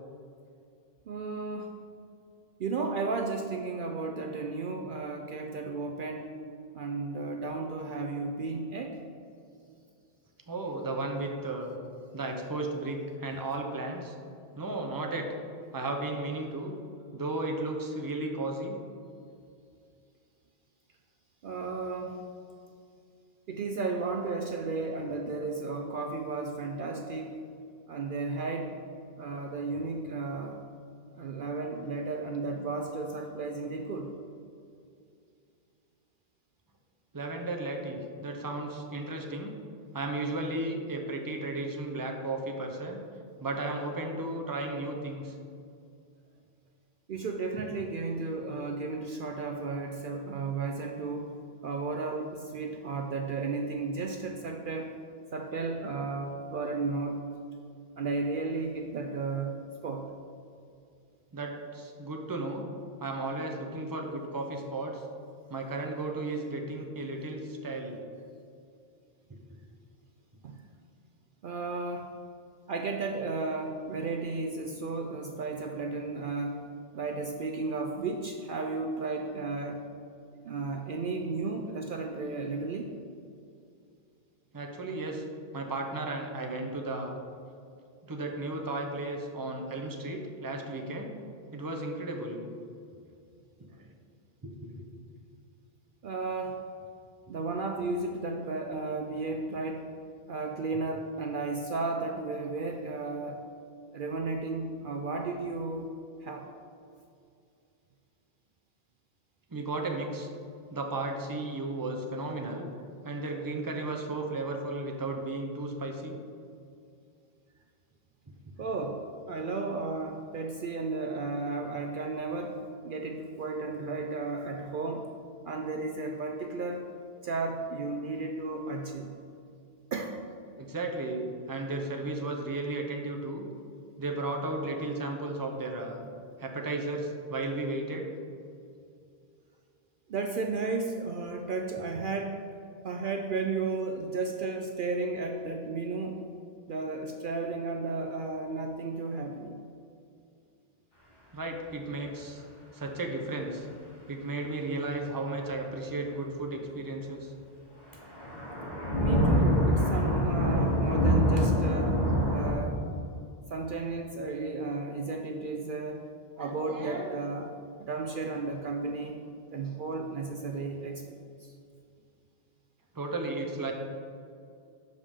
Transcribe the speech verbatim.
Uh, you know, I was just thinking about that uh, new uh, cave that opened and uh, down to have you been it? Oh, the one with uh, the exposed brick and all plants? No, not yet. I have been meaning to, though it looks really cozy. Uh, it is I want to yesterday and that there is uh, coffee was fantastic and they had uh, the unique uh, eleven letter and that was uh, surprisingly good. Lavender latte. That sounds interesting. I am usually a pretty traditional black coffee person, but I am open to trying new things. You should definitely give into uh, give it a shot of uh, its uh, version to uh, overall sweet or that uh, anything just except a subtle uh, foreign note and I really hit that uh, spot. That's good to know. I am always looking for good coffee spots. My current go to is getting a little stale. Uh, I get that uh, variety is so uh, spice of Latin. Uh, right. Speaking of which, have you tried uh, uh, any new restaurant uh, lately? Actually, yes, my partner and I went to the to that new Thai place on Elm Street last weekend. It was incredible. Uh, the one of used that uh, we have tried uh, cleaner, and I saw that we were uh, revenating. Uh, what did you have? We got a mix. The part C U was phenomenal, and their green curry was so flavorful without being too spicy. Oh, I love uh, Pepsi, and uh, I can never get it quite and right uh, at home. And there is a particular chart you needed to achieve. Exactly, and their service was really attentive too. They brought out little samples of their uh, appetizers while we waited. That's a nice uh, touch. I had, I had when you just uh, staring at that menu, the traveling and uh, uh, nothing to happen. Right, it makes such a difference. It made me realize how much I appreciate good food experiences. Me too. It's some uh, more than just uh, uh, sometimes, uh, uh, isn't it? Is uh, about that uh, term share and the company and whole necessary experience. Totally, it's like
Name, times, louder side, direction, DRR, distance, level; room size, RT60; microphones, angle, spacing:
voice 1, 1.1-1.7 2.6-6.3 6.7-9.0 21.4-22.3 23.5-27.3 27.9-28.8 29.2-30.6 31.1-34.1 47.1-51.3 51.6-54.9 55.3-57.2 58.0-59.5 59.8-60.1 70.4-70.6 71.4-72.2 72.7-76.6 76.9-79.8 80.4-82.9 96.0-96.6 97.3-99.9 100.3-103.4 103.9-105.9 106.2-106.5 118.6-119.0 119.3-125.1 125.4-126.9 127.2-129.1 129.9-130.2 140.1-142.4 142.8-146.2 146.7-149.6 159.0-162.0 162.3-162.9 163.5-166.0 166.4-167.5 167.8-169.2 169.5-171.0 171.4-171.5, right 3 dB, 60° right, 3 dB, 0.7 m, -34 dB
voice 2, 10.5-11.8 12.1-14.1 14.5-15.3 15.7-16.7 17.1-18.8 37.1-39.5 39.9-43.0 43.4-45.3 61.3-62.6 63.0-65.0 65.5-68.0 69.3-69.4 84.5-85.2 85.5-87.2 88.1-91.1 91.5-92.4 94.4-94.8 109.5-110.3 110.7-112.7 113.0-116.2 130.6-133.5 134.0-136.0 136.4-138.1 151.3-152.4 152.7-153.7 154.1-157.3 166.4-167.0 172.9-173.7, right 2 dB, 20° right, 2 dB, 0.8 m, -34 dB
sound 1, 158.0-162.5, equal, 70° left, 2.6 m, -25 dB
11.5 x 5.2 x 3.6 m, 2.4 s
omnidirectional pair, 1.0 m